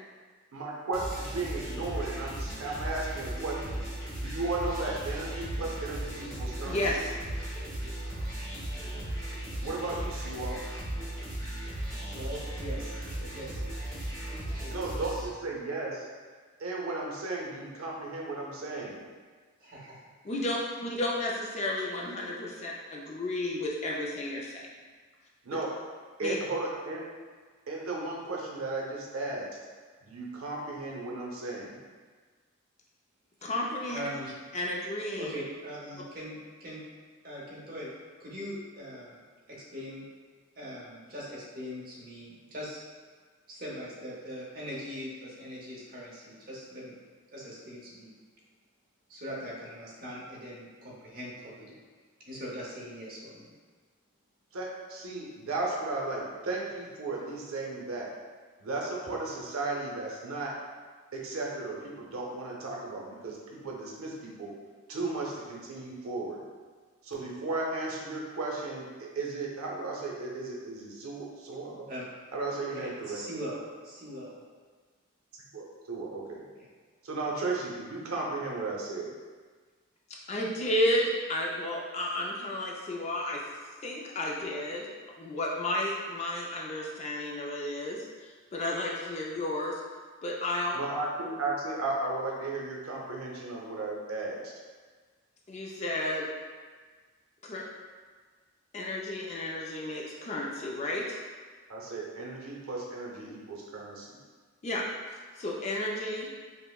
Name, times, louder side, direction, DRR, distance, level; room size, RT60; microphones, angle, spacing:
voice 1, 0.5-3.8 4.2-6.8 9.6-10.6 14.7-16.1 16.6-19.0 25.4-25.8 26.2-27.0 27.7-29.5 30.0-31.8 54.5-58.1 58.6-60.6 61.1-64.5 64.9-66.4 67.0-71.9 72.3-73.2 75.5-76.4 77.0-79.1 90.7-94.5 101.7-104.2, right 2 dB, 85° right, -2 dB, 0.7 m, -35 dB
sound 1, 0.9-15.3, right 1 dB, ahead, 1.0 m, -36 dB
voice 2, 6.6-7.1 20.2-24.7 26.2-26.4 33.4-34.0 34.5-35.4 80.3-83.4 83.8-84.8 85.2-89.8 90.2-90.8 95.5-96.3 97.4-97.6 98.7-101.2 104.6-104.8 105.4-106.3, left 1 dB, 30° left, -2 dB, 0.3 m, -32 dB
voice 3, 12.1-12.9 13.3-13.6 14.6-14.9 19.6-20.4 33.4-33.5 33.9-34.3 35.2-36.8 37.2-37.9 38.2-39.2 39.5-40.0 40.6-42.8 43.5-47.0 47.3-48.1 49.1-51.8 52.2-53.5 71.9-72.0 72.7-74.3 76.6-76.7, equal, 45° right, -6 dB, 0.8 m, -41 dB
5.4 x 2.0 x 2.3 m, 1.5 s
head